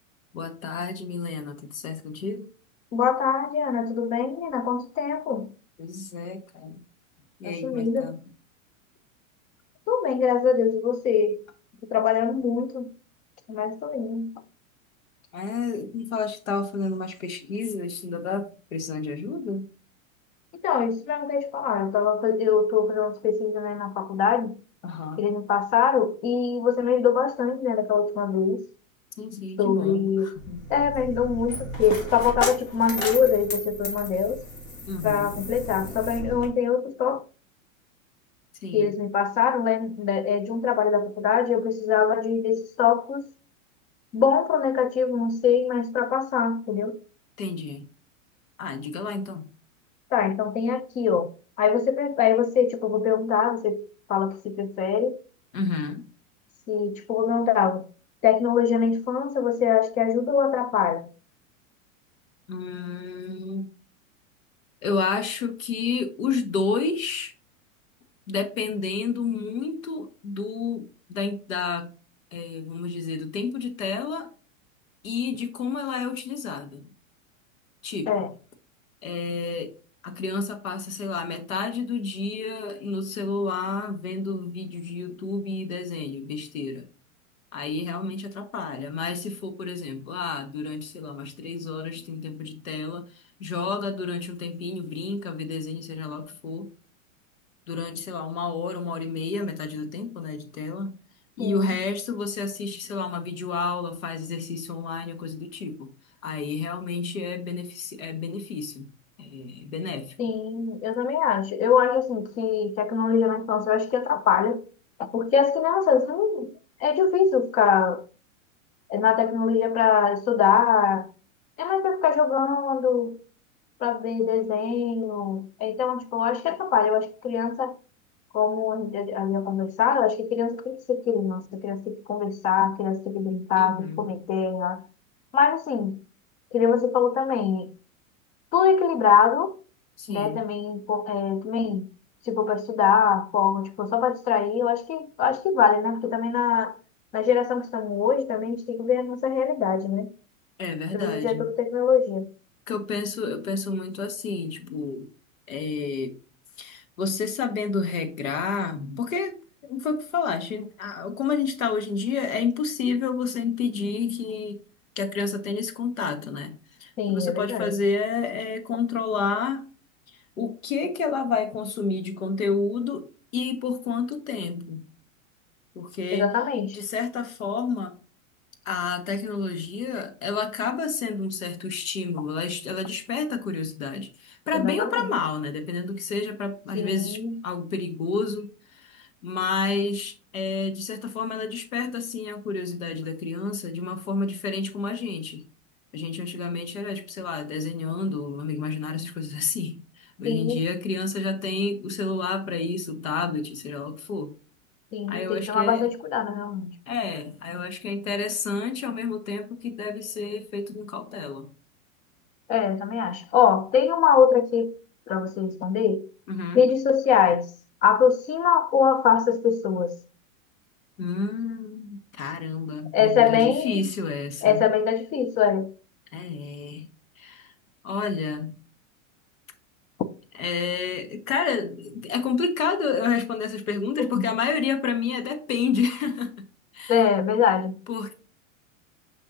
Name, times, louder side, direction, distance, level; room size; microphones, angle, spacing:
voice 1, 0.3-2.5 5.8-6.8 7.4-8.2 15.3-19.7 24.8-25.3 29.2-30.6 34.9-35.3 38.6-38.9 47.4-47.9 48.6-49.5 55.5-56.1 62.5-63.7 64.8-67.3 68.3-71.9 72.3-74.3 75.0-76.9 77.8-78.3 79.0-79.7 80.0-86.8 87.5-93.1 93.4-96.7 97.7-101.0 101.4-105.9 106.2-108.9 109.2-110.1 133.6-134.1 140.0-140.5 150.6-151.5 152.7-155.1 155.5-156.1 156.6-159.4 159.6-164.6 165.0-169.6 170.4-173.1 173.3-174.9 175.7-176.3 176.7-177.9 178.6-195.4 195.9-204.3 205.1-205.9 206.9-211.5 216.3-216.7 221.0-224.6 226.1-226.9 227.2-227.5 227.8-228.5 230.3-236.5 236.7-237.1 237.9-238.1, left 5 dB, 80° left, 1.5 m, -30 dB
voice 2, 2.9-5.5 7.4-8.1 9.9-11.4 11.9-12.9 13.5-14.3 20.6-24.5 25.2-28.6 29.3-30.3 30.7-34.4 35.0-37.2 38.7-43.2 44.1-47.0 50.1-51.3 51.6-53.8 54.1-55.2 56.7-57.9 58.2-61.1 78.1-78.3 101.4-101.7 110.2-114.6 115.0-116.5 116.8-118.0 118.9-121.1 121.6-123.2 123.8-127.8 128.3-134.8 135.3-136.0 136.5-137.7 138.5-139.5 140.1-141.9 142.3-146.7 147.1-150.1 150.9-152.3 167.0-167.8 176.1-176.8 184.5-185.1 186.7-187.4 200.2-200.6 204.9-206.7 212.5-214.7 215.1-216.0 216.5-217.5 217.8-219.9 222.9-223.8 224.4-225.7 234.0-234.2 236.9-237.8, left 8 dB, 20° left, 0.4 m, -23 dB
Coin (dropping), 30.4-36.5, left 2 dB, 45° left, 2.9 m, -33 dB
6.2 x 5.9 x 2.6 m
hypercardioid pair, 115°, 40 cm